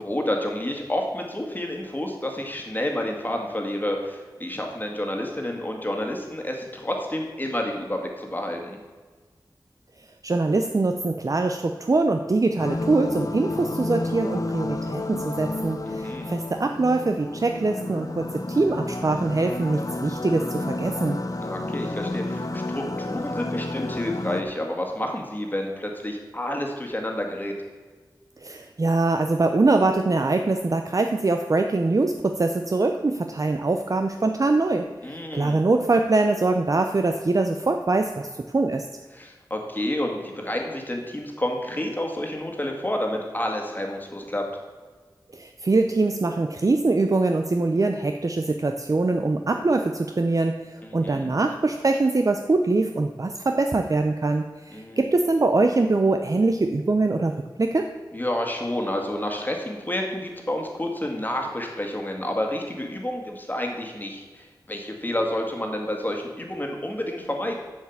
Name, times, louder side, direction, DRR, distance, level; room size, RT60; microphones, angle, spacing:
voice 1, 0.0-8.8 15.9-16.4 21.4-27.6 35.0-35.6 39.1-44.5 50.8-51.3 54.7-55.1 58.1-67.6, left 1 dB, 25° left, 1 dB, 1.9 m, -29 dB
voice 2, 10.2-21.2 28.4-38.3 38.5-38.9 45.3-57.3 57.6-57.9, right 3 dB, 45° right, 5 dB, 0.5 m, -23 dB
sound 1, 12.6-24.4, left 2 dB, 45° left, 0.8 m, -31 dB
7.5 x 7.2 x 7.2 m, 1.4 s
wide cardioid pair, 65°, 8 cm